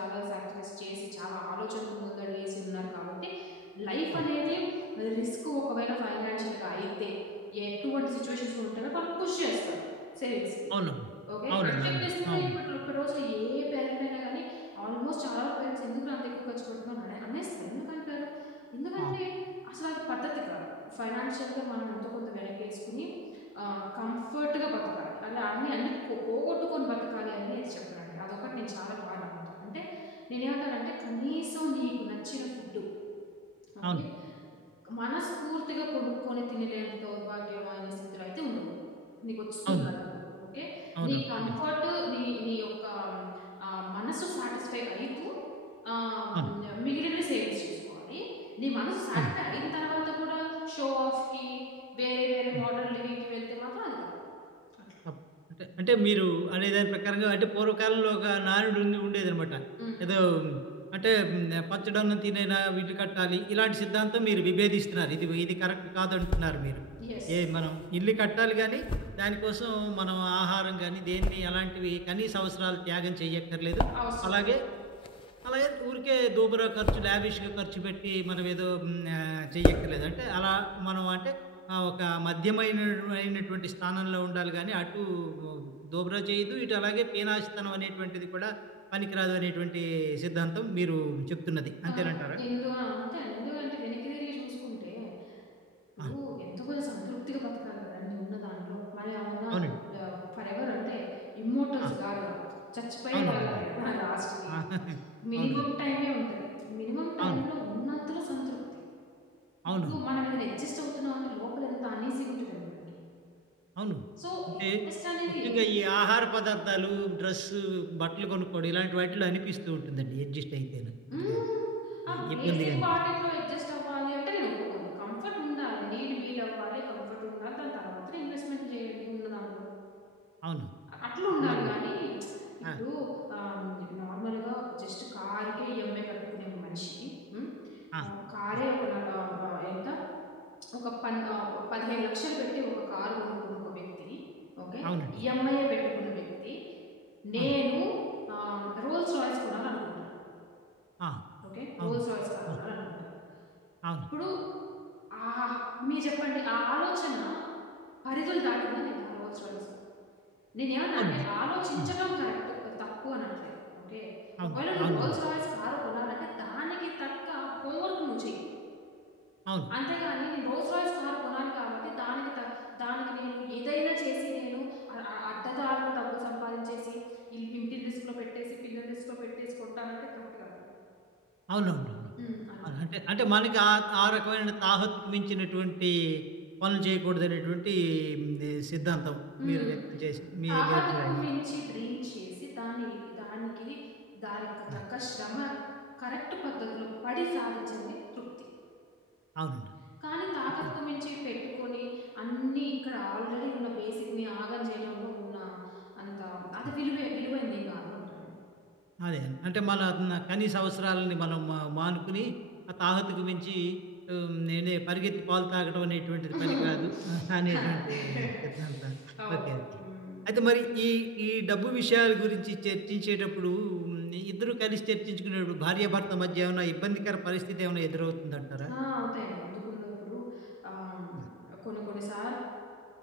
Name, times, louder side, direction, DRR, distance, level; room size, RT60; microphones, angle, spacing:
voice 1, 0.0-4.6 5.0-7.2 7.5-9.9 10.2-10.7 11.3-11.7 12.0-19.3 19.6-20.6 20.9-32.8 33.7-34.0 34.8-38.8 39.2-40.0 40.4-45.3 45.8-51.6 51.9-54.0 55.7-55.9 59.8-60.0 67.0-67.3 73.9-74.5 91.9-95.4 96.0-102.4 102.7-104.5 105.2-108.6 109.8-113.0 114.2-115.7 121.1-129.6 131.0-132.5 132.7-140.0 140.8-144.2 144.6-144.9 145.1-146.8 147.2-147.9 148.3-150.1 151.4-153.1 154.1-154.4 155.1-157.4 158.0-159.8 160.5-162.3 162.6-163.5 163.9-164.1 164.5-168.4 169.7-177.0 177.3-180.7 182.2-182.7 189.4-189.7 190.5-193.8 194.1-195.5 196.0-196.2 196.4-198.2 200.0-208.3 216.3-219.4 219.8-220.3 228.7-232.3, left 1 dB, 80° left, -5 dB, 2.0 m, -34 dB
voice 2, 10.7-11.1 11.5-12.5 19.0-19.1 33.8-34.0 39.7-39.9 41.0-41.5 46.3-46.5 49.1-49.3 52.5-52.6 55.1-55.2 55.8-59.6 60.0-60.6 60.9-66.8 67.3-68.8 69.2-73.9 74.2-74.6 75.4-81.3 81.7-88.5 88.9-92.4 96.0-96.1 99.5-99.7 101.8-101.9 103.1-103.6 104.5-105.0 105.4-105.6 107.2-107.4 109.6-110.0 113.8-114.0 114.6-114.8 115.4-121.4 122.1-122.8 130.4-130.7 131.4-131.7 132.6-132.8 137.9-138.1 144.8-145.1 147.4-147.5 151.0-151.2 151.8-152.0 152.5-152.6 153.8-154.1 161.0-161.3 161.8-161.9 164.4-165.1 169.5-169.7 181.5-182.1 182.6-186.2 186.6-191.2 194.7-194.8 199.4-199.7 200.6-200.7 209.0-212.3 212.8-213.8 214.1-218.9 219.3-219.6 220.3-228.7 231.2-231.3, right 4 dB, 65° right, 10 dB, 0.5 m, -30 dB
sound 1, 64.4-65.4 65.8-66.6 67.3-70.5 70.9-71.7 72.0-74.5 74.7-76.0 76.3-77.3 77.8-78.9 79.2-79.3 79.5-79.9, left 2 dB, 25° left, 0.4 m, -34 dB
12.0 x 7.6 x 5.3 m, 2.4 s
head